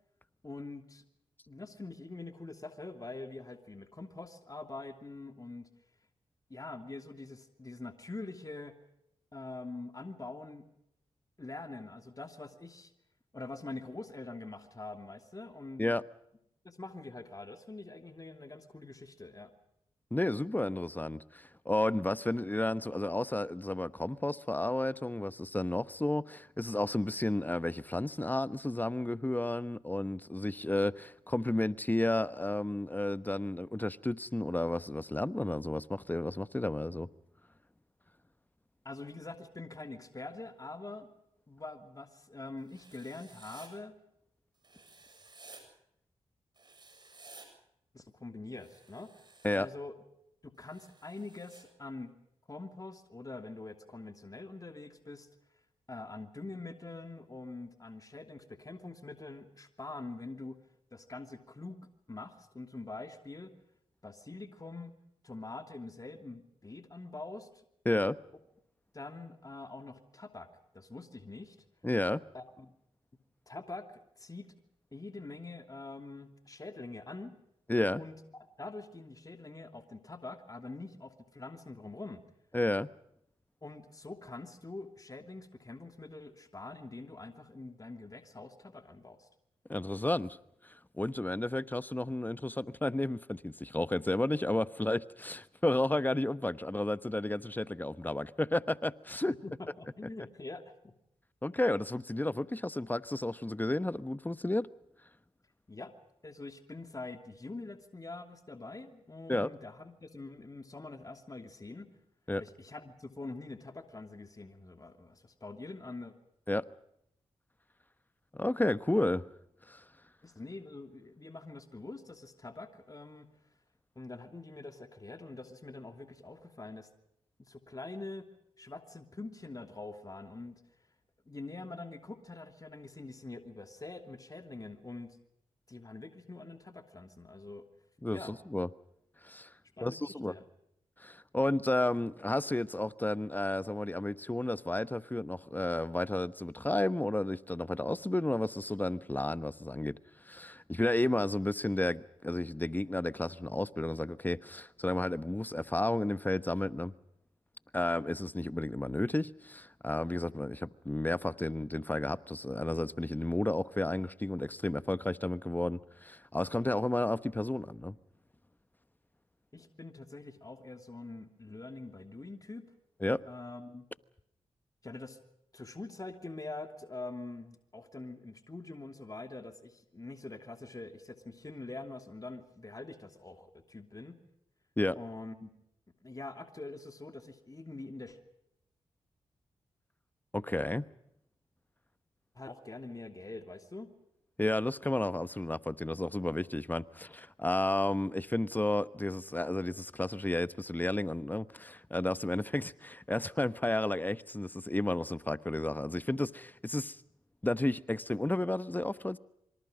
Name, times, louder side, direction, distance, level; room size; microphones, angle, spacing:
voice 1, 0.4-1.0 1.5-5.7 6.5-8.7 9.3-10.6 11.4-12.9 13.3-15.9 16.6-19.5 38.8-41.1 41.5-43.9 47.9-49.1 49.5-49.9 50.4-52.1 52.5-55.3 55.9-60.5 60.9-61.8 62.1-63.5 64.0-64.9 65.2-67.6 68.9-70.5 70.7-71.6 72.3-72.7 73.5-74.5 74.9-77.3 78.0-82.2 83.6-89.3 99.4-99.5 99.8-100.9 105.7-105.9 106.2-111.9 112.4-116.1 120.2-123.2 124.0-126.9 127.4-128.2 128.6-130.9 131.3-135.2 135.7-137.6 138.1-138.3 139.8-140.5 169.5-172.6 173.2-173.8 174.8-175.2 175.5-184.2 185.0-185.5 186.0-188.2 192.3-193.9, left 3 dB, 30° left, 2.8 m, -45 dB
voice 2, 20.1-37.1 49.4-49.7 67.8-68.2 71.8-72.2 77.7-78.0 82.5-82.9 89.7-90.4 90.6-99.3 101.4-104.7 109.3-109.5 112.3-112.4 116.5-116.6 118.3-119.2 119.7-119.8 138.0-138.7 139.2-139.5 139.8-140.3 141.0-150.0 150.2-156.9 157.7-168.0 173.0-173.2 184.8-185.0 190.3-190.9 194.4-207.0 207.4-209.2, left 1 dB, 15° left, 1.1 m, -32 dB
Writing, 42.7-43.7 44.6-45.6 46.6-47.5 48.5-49.6 50.6-51.6, right 3 dB, 40° right, 7.7 m, -55 dB
26.0 x 26.0 x 5.2 m
cardioid pair, 45°, 11 cm